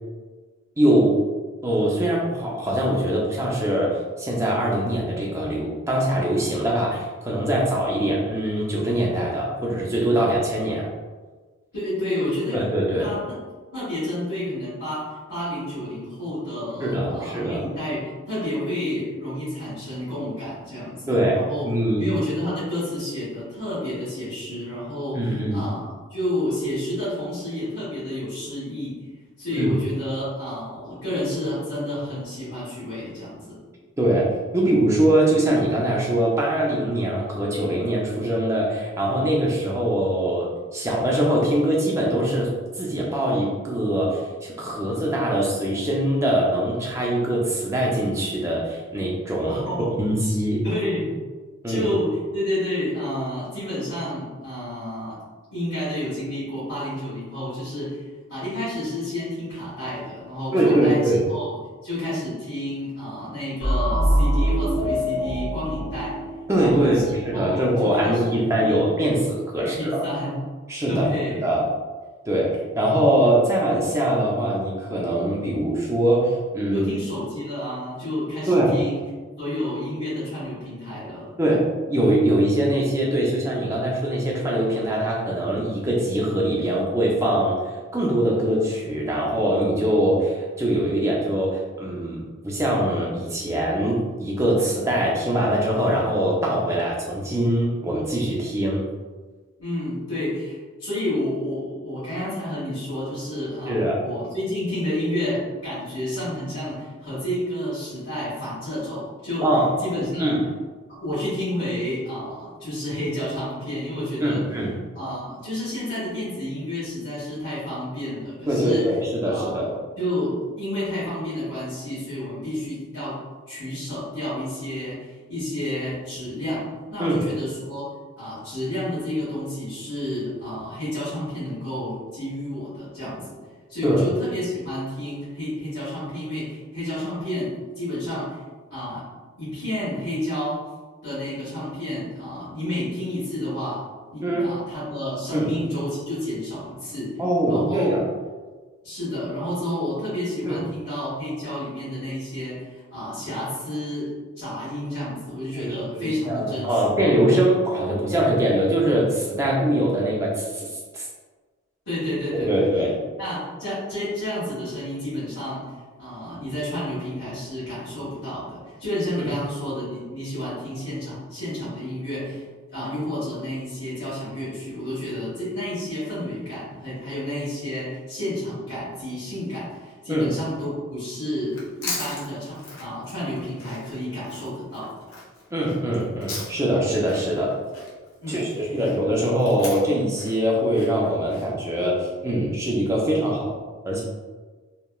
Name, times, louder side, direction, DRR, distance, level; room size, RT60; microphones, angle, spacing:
voice 1, 0.8-1.2 1.6-10.9 12.5-13.1 16.8-17.6 21.1-21.4 21.6-22.1 25.2-25.7 29.5-29.7 34.0-42.5 42.8-49.6 50.0-50.6 51.6-51.9 60.5-61.2 66.5-70.1 70.7-71.1 71.4-71.6 72.3-76.9 78.5-78.7 81.4-87.5 87.9-98.8 103.7-104.0 109.4-109.7 110.2-110.4 114.2-114.8 118.5-119.7 127.0-127.2 133.8-134.0 144.2-144.5 145.3-145.5 147.2-148.0 150.5-150.6 155.6-161.0 162.4-162.9 169.2-169.3 180.1-180.3 185.5-187.5 188.3-193.6 193.8-194.0, right 1 dB, 15° right, -3 dB, 0.4 m, -22 dB
voice 2, 11.7-12.7 13.0-13.2 13.7-21.7 22.0-29.0 29.4-33.6 49.4-50.0 50.6-51.2 51.7-55.2 55.5-58.0 58.3-61.5 61.8-66.1 66.5-68.8 69.6-70.4 70.9-71.5 76.7-79.0 79.4-81.3 99.6-109.5 109.8-110.4 110.9-114.4 114.9-118.9 119.2-123.2 123.5-127.9 128.2-133.4 133.7-138.4 138.7-139.0 139.4-140.6 141.0-143.8 144.1-147.2 147.5-148.0 148.8-156.9 161.9-172.4 172.7-184.9 188.2-188.8, left 1 dB, 65° left, -14 dB, 1.4 m, -30 dB
sound 1, 63.6-67.2, equal, 45° left, 1.2 m, -24 dB
Chewing mastication, 181.5-186.8 187.1-191.5, left 3 dB, 80° left, 0.7 m, -38 dB
2.9 x 2.1 x 2.2 m, 1.4 s
head